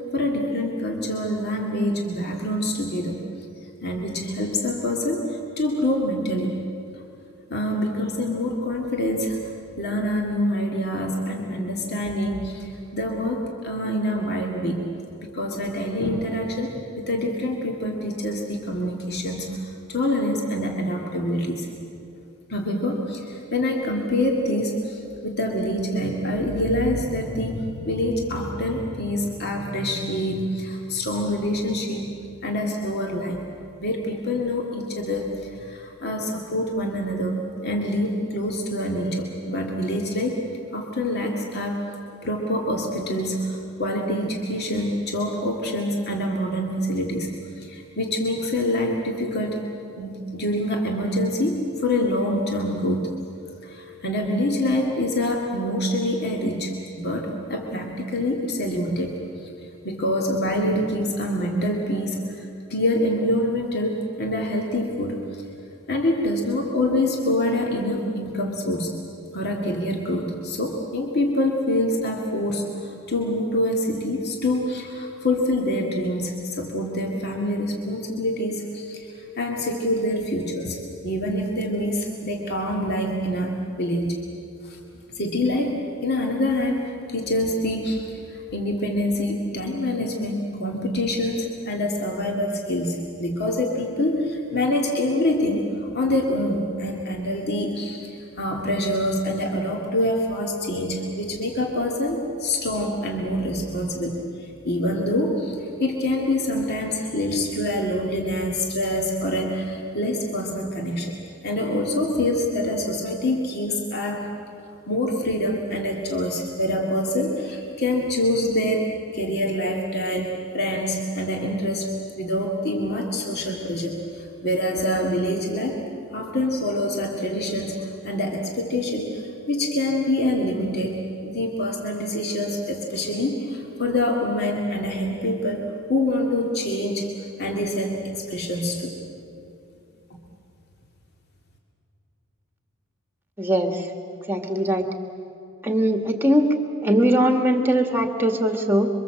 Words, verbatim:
for a different culture, language, backgrounds together, and which helps a person to grow mentally, uh, becomes a more confidence, learn a new ideas, and understanding the work uh, in a wide way. Because our daily interaction with the different people teaches the communications, tolerance, and the adaptabilities. However, when I compare this with the village life, I realize that the village often feels a fresh air, strong relationship, and a slower life where people know each other, uh, support one another, and live close to the nature. But village life often lacks a proper hospitals, quality education, job options, and a modern facilities, which makes a life difficult during an emergency for a long-term growth. And a village life is a emotionally a rich, but a practically it's a limited. Because while it gives a mental peace, clear environmental and a healthy food, and it does not always provide a enough income source or a career growth. So young people feels a force to move to a cities to fulfill their dreams, support their family responsibilities, and secure their futures, even if they miss their calm life in a village. City life, in another hand, teaches the independency, time management, competitions, and a survival skills because the people manage everything on their own and handle the uh, pressures and adapt to a fast change, which make a person strong and more responsible. Even though it can be sometimes leads to a loneliness, stress, or a less personal connection, and I also feels that a society gives a more freedom and a choice where a person can choose their career, lifestyle, friends, and an interest without the much social pressure. Whereas a village life often follows our traditions and the expectation, which can be a limited the personal decisions, especially for the women and the young people who want to change and they self expressions too. Yes, exactly right. And I think environmental factors also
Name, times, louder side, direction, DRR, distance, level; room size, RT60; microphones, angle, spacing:
voice 1, 0.1-3.2 3.8-6.6 7.5-9.4 9.8-14.8 15.2-21.7 22.5-32.0 32.4-33.5 33.8-40.4 40.7-41.8 42.2-47.3 47.6-49.6 50.0-53.1 53.6-59.1 59.4-59.5 59.8-65.4 65.9-69.0 69.3-84.2 84.6-84.8 85.1-98.1 98.4-111.2 111.4-114.3 114.9-121.9 122.1-125.8 126.1-137.1 137.4-139.0, left 1 dB, 50° left, 0 dB, 2.3 m, -26 dB
voice 2, 143.4-143.8 144.3-144.8 145.6-146.5 146.8-148.9, equal, 10° right, 5 dB, 1.7 m, -20 dB
27.0 x 24.0 x 7.7 m, 2.7 s
head